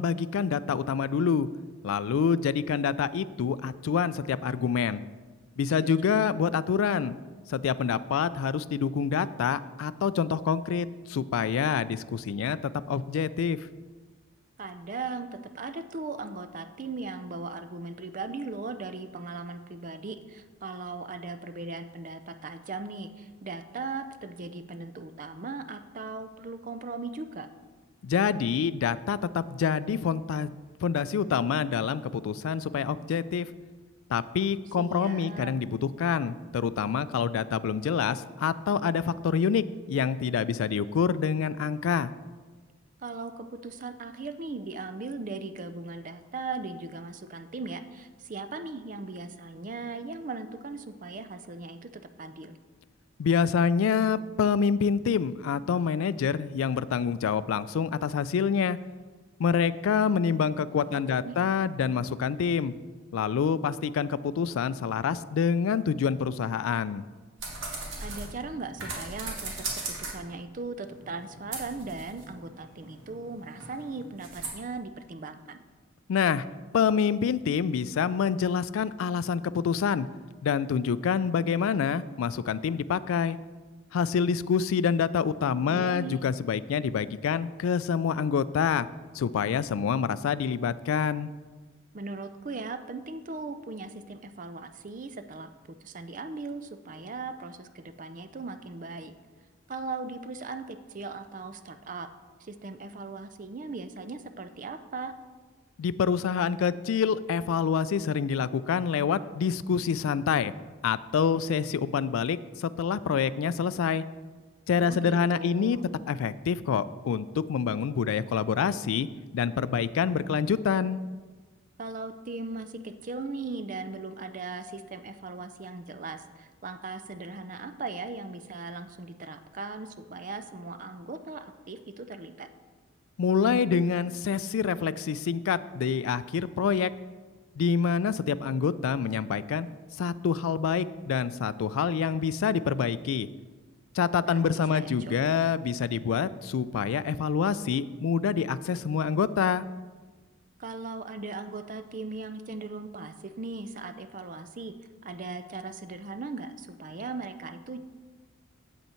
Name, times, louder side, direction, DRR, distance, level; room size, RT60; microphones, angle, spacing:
voice 1, 0.0-1.5 1.8-5.0 5.6-7.2 7.5-12.6 12.9-13.6 28.0-30.5 30.8-33.5 34.1-42.1 53.2-58.8 59.4-62.7 63.1-67.0 76.1-76.5 76.7-80.1 80.4-83.4 83.9-88.9 89.1-91.3 105.8-110.5 110.8-114.0 114.7-115.8 116.1-119.1 119.3-121.0 133.2-136.9 137.6-139.7 140.0-143.3 143.9-149.7, left 7 dB, 80° left, 17 dB, 0.3 m, -27 dB
voice 2, 14.6-27.5 34.8-35.5 43.0-52.6 60.8-61.4 68.0-75.6 85.6-86.2 91.9-95.5 95.8-99.1 99.7-102.1 102.4-105.1 114.8-115.9 121.8-132.5 144.2-145.4 150.6-154.7 155.0-157.8, right 3 dB, 40° right, 10 dB, 0.5 m, -38 dB
sound 1, 67.4-70.3 70.8-74.5, right 3 dB, 65° right, 2.0 m, -39 dB
8.1 x 8.1 x 4.4 m, 1.4 s
head